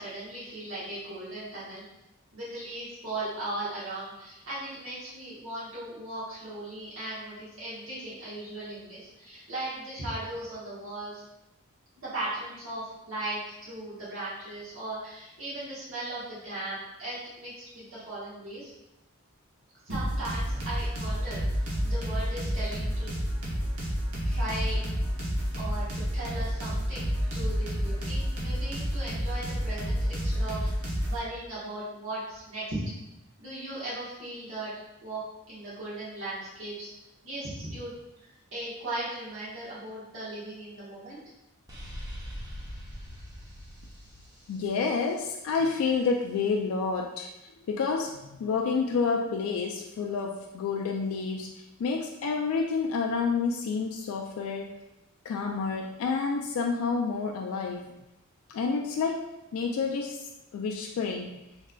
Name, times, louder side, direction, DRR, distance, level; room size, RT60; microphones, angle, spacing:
voice 1, 0.0-1.8 2.3-11.2 12.0-18.7 19.8-23.1 24.2-24.8 25.6-30.7 31.0-32.8 33.4-34.7 35.0-35.2 35.5-36.9 37.2-37.9 38.5-41.2, right 1 dB, 65° right, -10 dB, 1.2 m, -37 dB
sound 1, 19.9-31.2, equal, 85° right, 0.9 m, -30 dB
sound 2, 41.7-45.4, equal, 15° right, 0.7 m, -42 dB
voice 2, 44.5-47.3 47.7-54.8 55.3-57.9 58.5-61.4, left 5 dB, 80° left, 1 dB, 0.3 m, -29 dB
3.7 x 3.2 x 2.2 m, 0.93 s
head